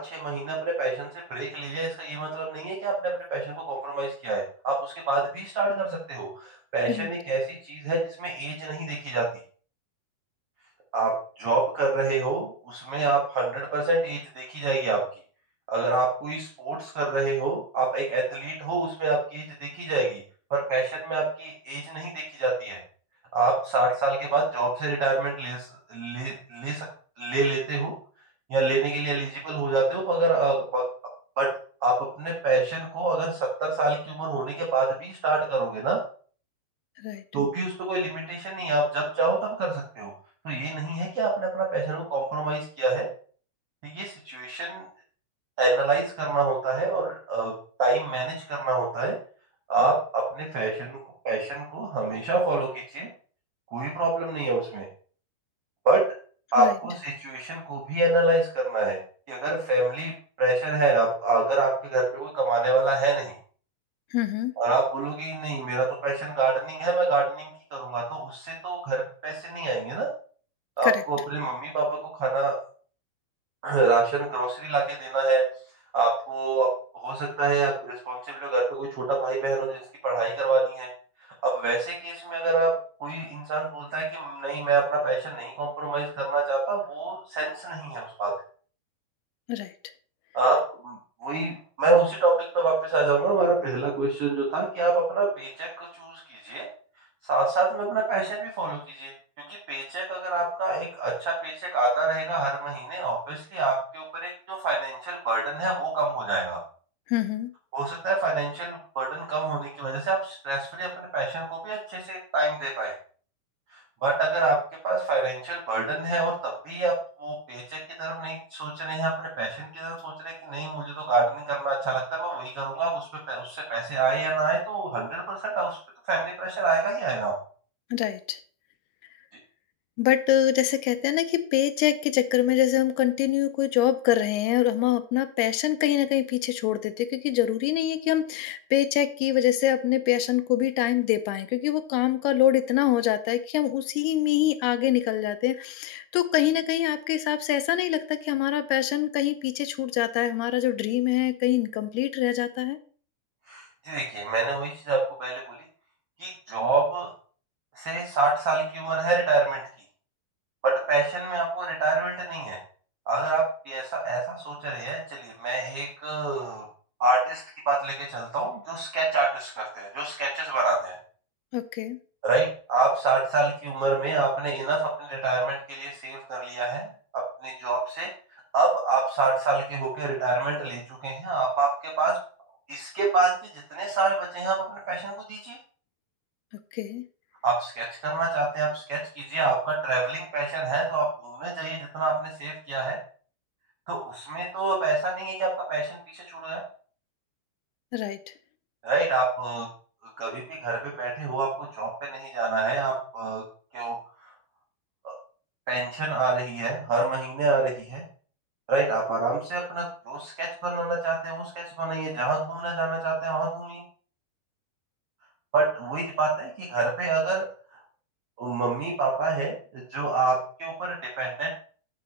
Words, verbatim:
छह महीने अपने पैशन से ब्रेक लीजिए, इसका ये मतलब नहीं है कि आपने अपने पैशन को कॉम्प्रोमाइज़ किया है। आप उसके बाद भी स्टार्ट कर सकते हो। पैशन एक ऐसी चीज़ है जिसमें ऐज नहीं देखी जाती। आप जॉब कर रहे हो, उसमें आप हंड्रेड परसेंट ऐज देखी जाएगी आपकी। अगर आप कोई स्पोर्ट्स कर रहे हो, आप एक एथलीट हो, उसमें आपकी ऐज देखी जाएगी, पर पैशन में आपकी ऐज नहीं देखी जाती है। आप साठ साल के बाद जॉब से रिटायरमेंट ले स ले ले सक ले लेते हो या लेने के लिए एलिजिबल हो जाते हो, मगर अ, ब बट आप अपने पैशन को अगर सत्तर साल की उम्र होने के बाद भी स्टार्ट करोगे ना, राइट। तो भी उसमें कोई लिमिटेशन नहीं है, आप जब चाहो तब कर सकते हो। तो ये नहीं है कि आपने अपना पैशन को कॉम्प्रोमाइज़ किया है। तो ये सिचुएशन एनालाइज़ करना होता है और अ, टाइम मैनेज करना होता है। आप अपने पैशन को पैशन को हमेशा फ़ॉलो कीजिए, कोई प्रॉब्लम नहीं है उसमें। बट आपको राइट। सिचुएशन को भी एनालाइज़ करना है कि अगर फैमिली प्रेशर है, आप अगर आपके घर पे कोई कमाने वाला है नहीं हुँ, हुँ। और आप बोलोगे कि नहीं मेरा तो पैशन गार्डनिंग है, मैं गार्डनिंग ही करूँगा, तो उससे तो घर पे पैसे नहीं आएँगे ना। आपको करेक्ट। अपने मम्मी-पापा को खाना राशन ग्रोसरी लाके देना है, आपको हो सकता है आप रिस्पॉन्सिबल हो, घर पे कोई छोटा भाई-बहन हो जिसकी पढ़ाई करवानी है। अब वैसे केस में अगर आप कोई इंसान बोलता है कि नहीं मैं अपना पैशन नहीं कॉम्प्रोमाइज़ करना चाहता, वो सेंस नहीं है उस बात का। राइट। आप वही मैं उसी टॉपिक पे वापस आ जाऊँगा, हमारा पहला क्वेश्चन जो था कि आप अपना पेचेक को चूज़ कीजिए, साथ-साथ में अपना पैशन भी फ़ॉलो कीजिए। क्योंकि पेचेक अगर आपका एक अच्छा पेचेक आता रहेगा हर महीने, ऑब्वियसली आपके ऊपर एक जो फाइनेंशियल बर्डन है वो कम हो जाएगा। हुँ, हुँ। हो सकता है फाइनेंशियल बर्डन कम होने की वजह से आप स्ट्रेस फ्री अपने पैशन को भी अच्छे से टाइम दे पाएँ। बट अगर आपके पास फाइनेंशियल बर्डन है और तब भी आप वो पेचेक की तरफ नहीं सोच रहे हैं, अपने पैशन की तरफ सोच रहे हैं कि नहीं मुझे तो गार्डनिंग करना अच्छा लगता है, मैं वही करूँगा, अब उसपे पै उससे पैसे आए या ना आए, तो हंड्रेड परसेंट उस पे तो फैमिली प्रेशर आएगा ही आएगा। राइट। जी, बट जैसे कहते हैं ना कि पे चेक के चक्कर में जैसे हम कंटिन्यू कोई जॉब कर रहे हैं और हम अपना पैशन कहीं न कहीं पीछे छोड़ देते हैं, क्योंकि ज़रूरी नहीं है कि हम पे चेक की वज़ह से अपने पैशन को भी टाइम दे पाएँ, क्योंकि वो काम का लोड इतना हो जाता है कि हम उसी में ही आगे निकल जाते हैं। तो कहीं न कहीं आपके हिसाब से ऐसा नहीं लगता कि हमारा पैशन कहीं पीछे छूट जाता है, हमारा जो ड्रीम है कहीं इनकम्प्लीट रह जाता है? जी देखिए मैंने वही चीज़ आपको पहले बोली कि जॉब से साठ साल की उम्र है रिटायरमेंट की, बट पैशन में आपको रिटायरमेंट नहीं है। अगर आप ये ऐसा ऐसा सोच रहे हैं, चलिए मैं एक आर्टिस्ट की बात लेके चलता हूँ जो स्केच आर्टिस्ट करते हैं, जो स्केचेस बनाते हैं, ओके। राइट? आप साठ साल की उम्र में आपने इनफ अपने रिटायरमेंट के लिए सेव कर लिया है अपनी जॉब से। अब आप साठ साल के होके रिटायरमेंट ले चुके हैं, अब आपके पास इसके बाद के जितने साल बचे हैं आप अपने पैशन को दीजिए। ओके। आप स्केच करना चाहते हैं, आप स्केच कीजिए, आपका ट्रैवलिंग पैशन है तो आप घूमने जाइए जितना आपने सेव किया है। तो उसमें तो अब ऐसा नहीं है कि आपका पैशन पीछे छूट गया, राइट। राइट? आप अ, कभी भी घर पे बैठे हो, आपको जॉब पे नहीं जाना है, आप अ, क्यों अ, पेंशन आ रही है, हर महीने आ रही है, राइट? आप आराम से अपना जो स्केच बनाना चाहते हैं वो स्केच बनाइए, जहाँ घूमना जाना चाहते हैं वहाँ घूमिए। बट वही बात है कि घर पे अगर मम्मी-पापा है जो आपके ऊपर डिपेंडेंट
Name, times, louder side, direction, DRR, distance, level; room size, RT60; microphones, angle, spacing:
voice 1, 0.0-9.2 10.9-11.1 11.4-15.0 15.7-20.2 20.5-22.8 23.3-26.8 27.2-27.9 28.5-30.8 31.4-31.5 31.8-36.0 37.3-40.1 40.4-43.1 43.8-44.8 45.6-47.5 47.8-49.1 49.7-51.0 51.2-53.1 53.7-54.8 55.8-56.0 56.5-59.0 59.3-60.1 60.4-63.4 64.6-70.1 70.8-72.5 73.6-75.4 75.9-76.7 76.9-80.9 81.4-82.7 83.0-88.3 90.3-90.6 90.8-96.7 97.3-99.1 99.5-106.6 107.7-112.9 114.0-114.6 114.8-116.9 117.2-125.8 126.0-127.3 153.5-155.6 156.2-157.1 157.7-159.6 160.6-162.6 163.1-166.7 167.0-170.9 172.2-178.1 178.5-181.7 182.0-182.2 182.7-185.6 187.4-193.0 193.9-196.6 198.8-199.7 200.2-203.4 203.7-203.9 205.0-205.1 205.7-208.0 208.7-213.8 215.5-217.4 218.4-221.5, right 3 dB, 55° right, -1 dB, 1.7 m, -27 dB
voice 2, 64.1-64.5 70.8-71.0 89.5-89.7 107.1-107.5 127.9-128.4 130.0-152.8 171.5-172.0 186.7-187.0 197.9-198.2, left 13 dB, 85° left, 11 dB, 2.6 m, -25 dB
8.4 x 6.6 x 4.2 m, 0.43 s
omnidirectional pair, 4.7 m